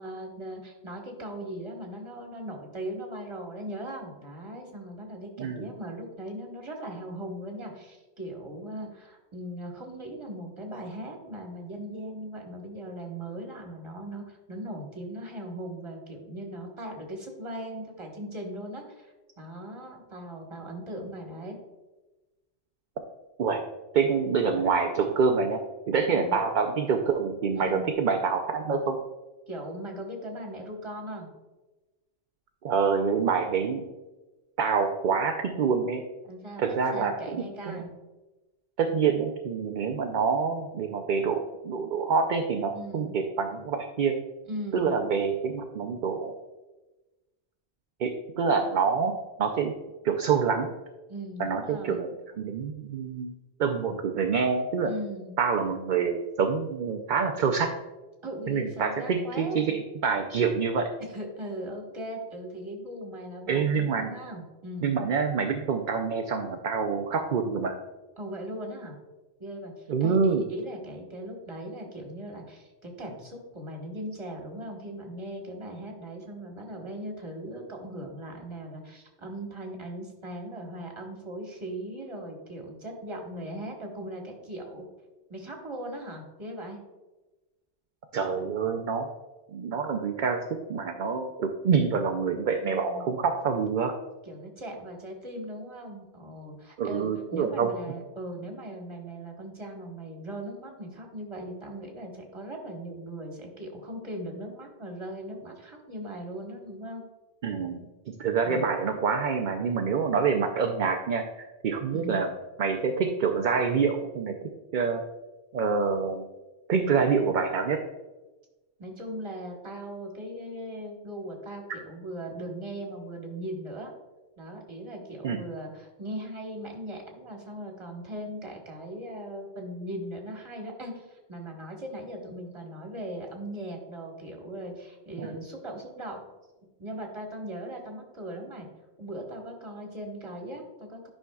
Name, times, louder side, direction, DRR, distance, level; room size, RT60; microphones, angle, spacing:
voice 1, 0.0-21.6 26.1-26.4 27.5-27.9 29.5-31.3 36.2-37.9 42.7-43.1 44.5-44.9 51.1-52.0 54.8-55.3 58.2-59.8 61.1-64.9 68.2-69.0 69.4-84.9 85.3-86.8 92.6-93.1 94.2-107.0 108.4-108.7 111.9-112.2 118.8-123.9 124.4-136.2 136.8-138.7 139.0-141.1, right 1 dB, 25° right, 0 dB, 1.3 m, -39 dB
voice 2, 23.9-29.0 32.6-33.8 34.6-36.0 36.6-37.8 38.8-44.2 44.7-46.4 48.0-49.7 50.0-50.7 51.4-52.1 52.4-53.3 53.6-54.9 55.4-57.7 58.5-60.9 63.5-64.1 64.8-67.7 69.9-70.4 88.1-89.1 89.5-93.9 96.8-97.7 107.4-112.3 112.6-114.3 114.7-115.0 115.5-116.3 116.7-117.8 125.2-125.5 135.2-135.3, right 5 dB, 55° right, 3 dB, 0.6 m, -26 dB
11.0 x 5.4 x 2.3 m, 1.1 s
omnidirectional pair, 1.2 m